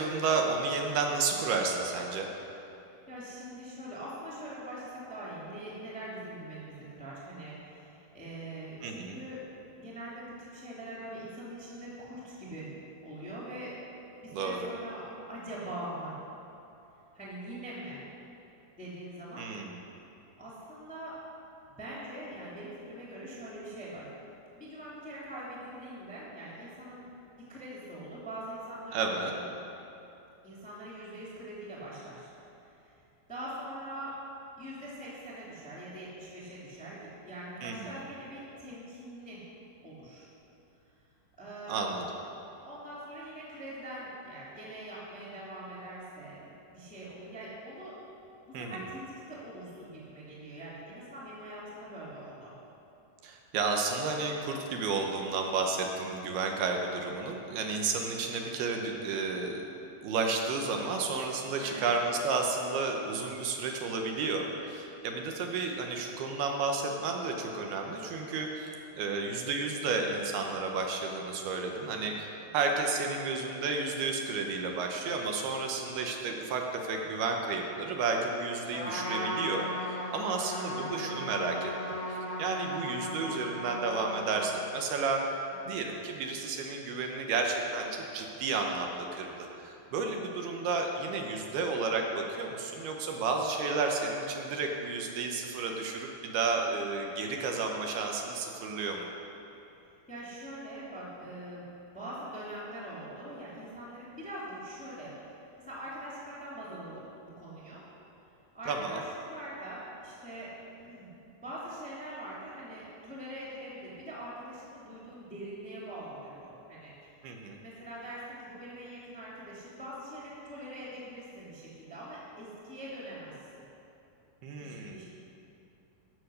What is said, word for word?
Onu yeniden nasıl kurarsın sence? Ya, şimdi şöyle, aslında şöyle başlasak daha iyi. Ne neler bizim güvenimizi kırar? Hani, eee, Hı hı. çünkü genelde bu tip şeylere, böyle, insanın içinde kurt gibi oluyor ve bir süre Doğru. sonra "Acaba mı? Hani, yine mi?" dediğin zaman Hımm. aslında bence, yani, benim fikrime göre şöyle bir şey var. Bir güven bir kere kaybedildiğinde, yani, insanın bir kredisi olur. Bazı insanlar Evet. vardır, insanlara yüzde yüz krediyle başlar. Daha sonra yüzde seksene düşer ya da yetmiş beşe düşer. Gi yani, Hı karşı hı. taraf gene bir temkinli olur. Eee, Anladım. ondan sonra yine krediden, yani, gene yapmaya devam ederse bir şey olur. Ya, onu bu Hı sefer hı. tetikte olursun gibime geliyor. Yani, en azından benim hayatımda böyle oldu. Ya, aslında, hani, kurt gibi olduğundan bahsettin bu güven kaybı durumunun. Yani, insanın içine bir kere dü eee, ulaştığı zaman sonrasında Evet. çıkarması da aslında uzun bir süreç olabiliyor. Ya, bir de tabii, hani, şu konudan bahsetmen de çok önemli çünkü, eee, yüzde yüz de insanlara başladığını söyledin. Hani, herkes senin gözünde yüzde yüz krediyle başlıyor ama sonrasında, işte, ufak tefek güven kayıpları belki bu yüzdeyi düşürebiliyor. Ama aslında burada şunu merak ettim. Yani, bu yüzde üzerinden devam edersek mesela diyelim ki birisi senin güvenini gerçekten çok ciddi anlamda kırdı. Böyle bir durumda yine yüzde olarak bakıyor musun yoksa bazı şeyler senin için direkt bu yüzdeyi sıfıra düşürüp bir daha, eee, geri kazanma şansını sıfırlıyor mu? Ya, şöyle, bak, eee, bazı dönemler oldu. Ya, insanların biraz da şöyle, mesela arkadaşlıklardan baz alalım bu konuyu. Tamam. Arkadaşlıklarda, işte, bazı şeyler vardır, hani, tolere edilebilir. Bir de arkadaşlıkta duyduğun derinliğe bağlıdır bu. Hani, Hı hı. mesela dersin ki, "Bu benim en yakın arkadaşım." Bazı şeyleri tolere edebilirsin bir şekilde ama eskiye dönemezsin. Düşün, bir ş Hımm.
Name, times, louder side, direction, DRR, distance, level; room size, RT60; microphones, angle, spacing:
voice 1, 0.0-2.3 8.8-9.2 14.3-14.6 19.4-19.8 28.9-29.3 37.6-38.0 41.7-42.1 48.5-48.8 53.2-59.6 60.0-85.3 85.7-99.1 108.7-109.0 117.2-117.6 124.4-125.1, right 4 dB, 75° right, 2 dB, 2.5 m, -32 dB
voice 2, 3.1-9.4 9.7-12.7 13.0-13.8 14.2-16.1 17.1-18.0 18.8-19.7 20.4-21.2 21.8-24.1 24.5-27.1 27.4-29.4 30.4-32.3 32.6-32.9 33.3-34.2 34.6-39.4 39.8-40.3 41.4-42.0 42.6-47.9 48.4-52.5 61.5-61.9 80.5-81.1 85.5-85.8 100.1-101.6 101.9-107.8 108.5-110.5 110.8-111.1 111.4-123.6 124.6-125.0, right 1 dB, 5° left, -6 dB, 1.4 m, -43 dB
Trumpet, 78.7-84.9, left 1 dB, 55° left, 0.6 m, -36 dB
14.0 x 6.9 x 6.4 m, 2.8 s
omnidirectional pair, 5.2 m